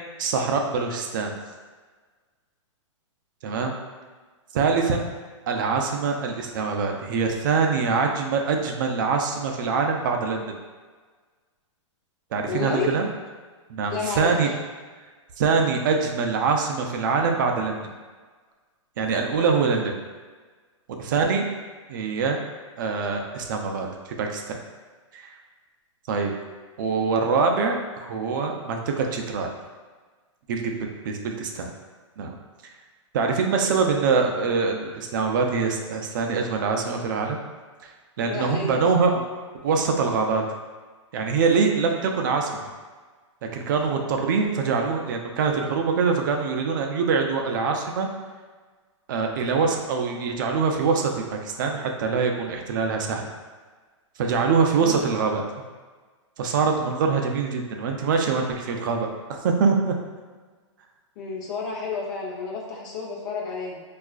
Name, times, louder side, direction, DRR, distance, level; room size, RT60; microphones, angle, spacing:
voice 1, 0.2-1.4 3.4-3.7 4.5-5.1 5.5-10.5 12.3-13.1 13.7-14.5 15.4-17.9 19.0-19.9 21.0-21.5 21.9-22.4 22.8-24.6 25.1-25.3 26.1-26.4 26.8-29.5 30.5-31.7 32.2-32.3 33.1-37.4 37.8-37.9 38.2-39.1 39.6-40.4 41.1-42.7 43.5-48.1 49.1-53.3 54.2-55.4 56.4-59.9, right 5 dB, 40° right, 2 dB, 0.4 m, -24 dB
voice 2, 12.5-12.9 13.9-14.3 38.3-38.7 54.8-55.1 61.2-63.8, left 4 dB, 35° left, -2 dB, 0.7 m, -30 dB
4.6 x 2.4 x 2.3 m, 1.4 s
hypercardioid pair, 160°, 16 cm